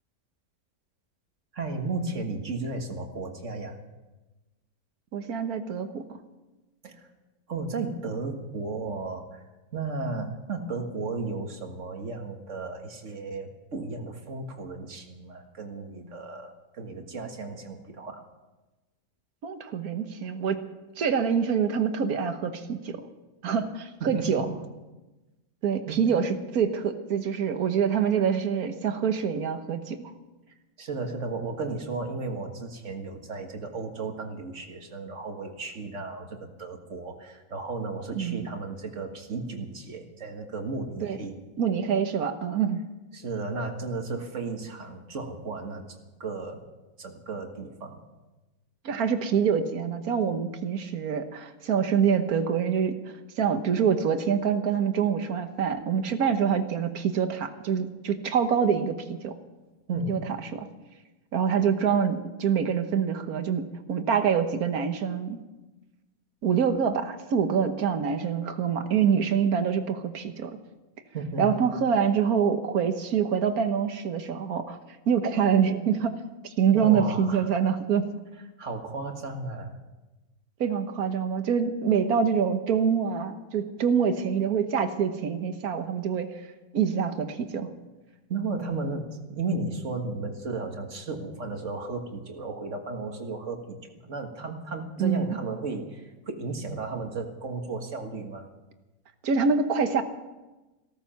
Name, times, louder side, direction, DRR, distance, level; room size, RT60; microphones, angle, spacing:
voice 1, 1.5-3.8 6.8-7.1 7.5-9.4 9.7-18.2 24.0-24.4 25.9-26.0 30.8-41.4 43.1-46.6 47.0-48.0 59.9-60.2 71.1-71.5 76.7-77.5 78.6-79.8 88.3-98.5, right 3 dB, 55° right, 4 dB, 2.0 m, -34 dB
voice 2, 5.1-6.2 19.4-20.6 21.0-23.0 23.4-24.5 25.6-30.0 38.1-38.5 41.0-41.2 41.6-42.8 48.8-59.3 60.1-60.2 60.5-60.7 61.3-65.4 66.4-70.6 71.4-74.8 75.1-76.1 76.4-78.0 80.6-86.3 86.7-87.7 95.0-95.4 99.2-100.0, right 7 dB, 75° right, 8 dB, 1.6 m, -25 dB
16.0 x 14.0 x 5.8 m, 1.1 s
omnidirectional pair, 1.6 m